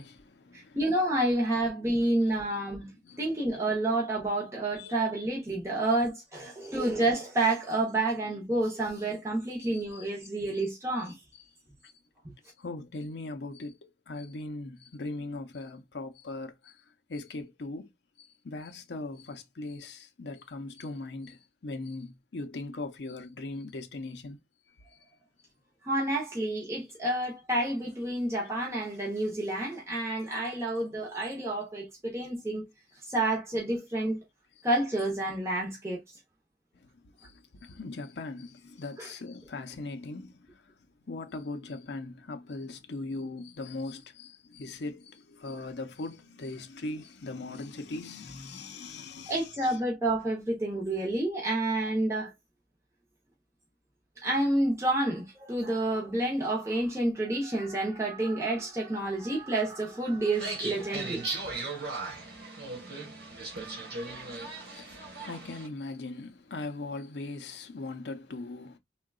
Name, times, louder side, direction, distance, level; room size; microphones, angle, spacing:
voice 1, 0.0-0.8 2.0-2.2 3.0-3.2 4.8-5.0 6.6-6.7 9.6-10.1 11.8-11.9 12.6-16.8 17.1-17.9 18.2-24.4 37.2-40.6 41.1-49.8 64.3-68.8, left 2 dB, 65° left, 0.6 m, -40 dB
voice 2, 0.5-11.2 25.8-32.6 33.1-34.2 34.6-36.0 39.0-39.1 49.3-52.3 54.2-61.7, right 1 dB, 15° right, 0.8 m, -29 dB
sound 1, 60.3-65.7, right 3 dB, 60° right, 1.3 m, -37 dB
3.7 x 2.2 x 2.2 m
head